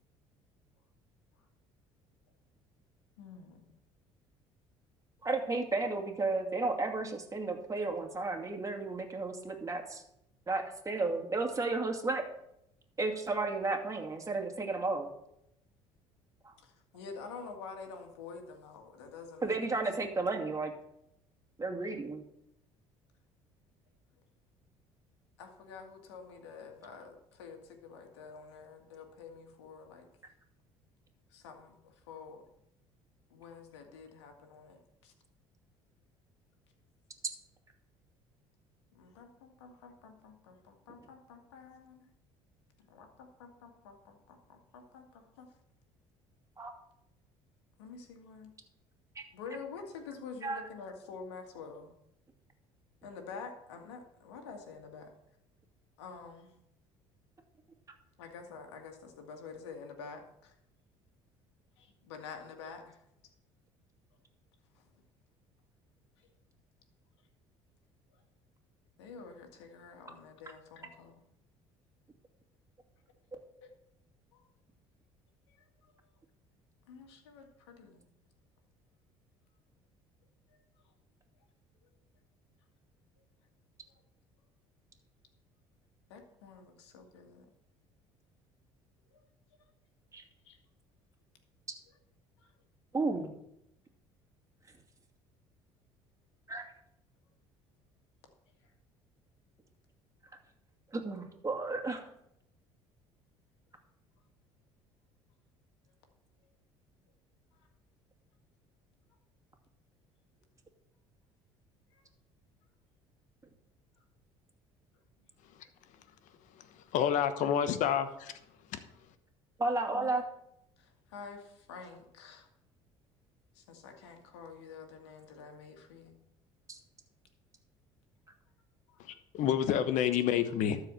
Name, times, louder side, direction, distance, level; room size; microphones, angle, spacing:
voice 1, 3.2-3.6 16.6-20.0 25.4-30.1 31.3-32.4 33.3-35.1 38.9-42.1 42.8-45.5 47.8-48.5 49.3-51.9 53.0-55.1 56.0-56.5 58.2-60.5 61.8-63.0 64.7-65.0 66.2-66.3 68.1-68.2 69.0-71.2 73.6-73.7 74.3-74.4 75.5-75.9 76.9-78.0 80.5-80.9 81.8-81.9 86.1-87.5 89.1-89.2 90.4-90.6 92.4-92.5 98.6-98.7 107.5-107.7 111.9-112.0 115.2-115.3 119.9-120.1 120.8-122.5 123.5-126.2 128.9-129.1, left 5 dB, 85° left, 2.0 m, -49 dB
voice 2, 5.2-10.0 10.5-12.3 13.0-15.1 16.4-16.5 19.4-20.7 21.6-22.2 46.6-46.7 49.2-49.3 50.4-50.6 73.3-73.4 90.1-90.2 92.9-93.3 96.5-96.7 100.9-102.1 119.6-120.2 126.7-126.8, right 3 dB, 25° right, 2.5 m, -33 dB
voice 3, 116.6-118.4 118.7-118.8 129.0-130.8, left 9 dB, 65° left, 1.1 m, -29 dB
12.5 x 4.9 x 7.7 m
hypercardioid pair, 65°, 14 cm